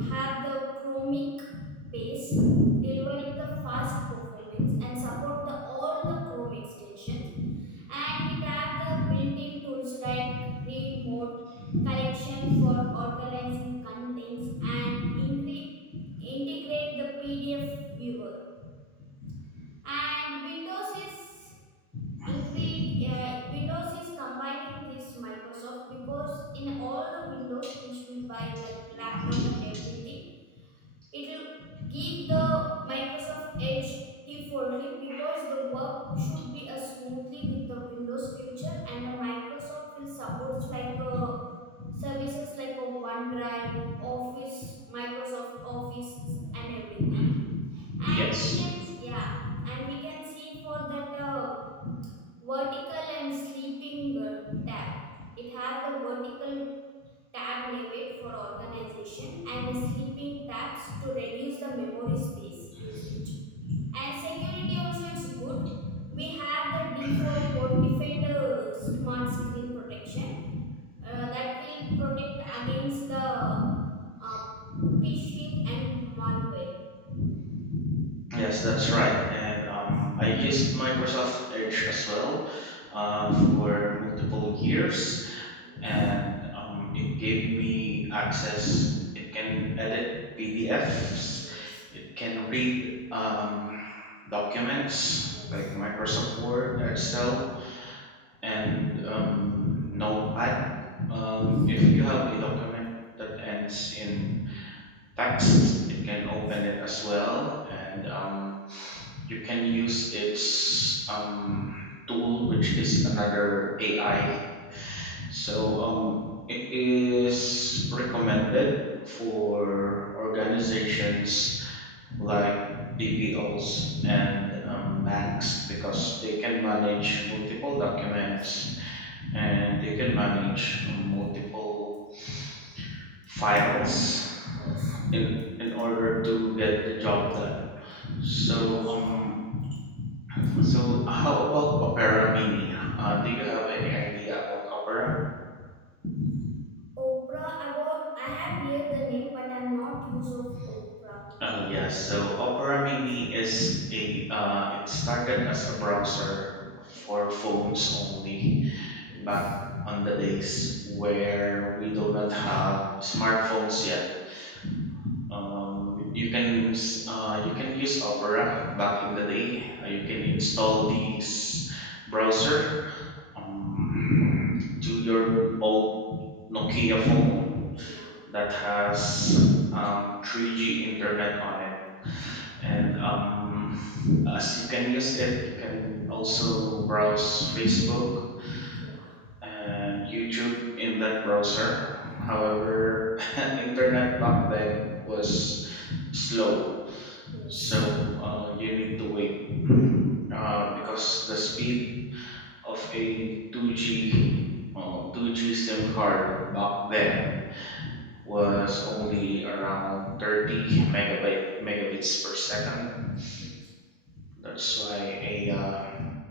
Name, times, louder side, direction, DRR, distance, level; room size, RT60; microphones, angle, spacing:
voice 1, 0.0-1.5 1.9-2.3 2.8-7.2 7.9-11.4 11.9-15.7 16.2-18.4 19.8-21.5 22.3-30.2 31.1-34.0 34.3-41.5 42.0-46.1 46.5-47.2 47.8-51.7 52.4-54.9 55.4-56.8 57.3-63.2 63.9-65.6 66.1-70.4 71.0-73.7 74.2-74.6 75.0-76.7 79.6-79.7 85.6-85.8 91.4-91.8 95.3-95.7 101.3-101.4 106.3-106.4 128.2-128.5 134.6-134.8 135.7-135.8 138.6-138.8 147.0-151.4 152.8-153.0 156.9-157.1 159.1-159.3 177.7-178.2 182.8-183.0 188.8-189.1 192.3-192.5 197.3-197.7 200.8-200.9 213.4-213.7, right 1 dB, 75° right, -3 dB, 1.2 m, -35 dB
voice 2, 2.3-3.0 3.7-4.0 4.5-5.2 7.3-7.5 8.3-8.4 8.9-9.0 10.0-10.1 11.7-12.0 12.4-12.7 13.4-13.5 14.4-15.3 15.9-16.3 19.2-19.3 21.9-22.4 22.8-22.9 23.5-23.7 26.0-26.1 28.9-29.9 32.3-32.4 35.1-35.2 36.1-36.2 37.4-37.5 38.6-38.8 40.6-40.7 41.1-41.2 41.8-42.0 43.6-43.9 46.3-46.7 47.0-48.6 49.1-49.2 54.5-54.6 59.3-59.4 59.8-59.9 60.9-61.0 62.7-63.8 64.6-65.7 67.0-67.9 68.1-68.3 68.8-68.9 70.1-70.7 71.9-72.0 72.6-72.8 73.4-73.5 74.3-74.4 74.7-76.0 76.2-76.4 77.1-85.5 85.8-88.9 89.3-90.0 90.4-98.0 98.4-100.7 101.0-102.9 103.2-104.8 105.2-114.4 114.7-116.1 116.5-118.7 119.0-135.3 135.6-145.3 146.1-146.5 150.1-150.2 150.5-150.6 151.4-156.5 156.8-164.0 164.2-173.1 173.3-175.9 176.5-181.7 182.0-188.0 188.4-188.9 189.4-207.9 208.2-213.5 214.4-216.0, left 1 dB, 5° left, -9 dB, 0.4 m, -28 dB
3.1 x 3.1 x 2.3 m, 1.5 s
hypercardioid pair, 100°, 44 cm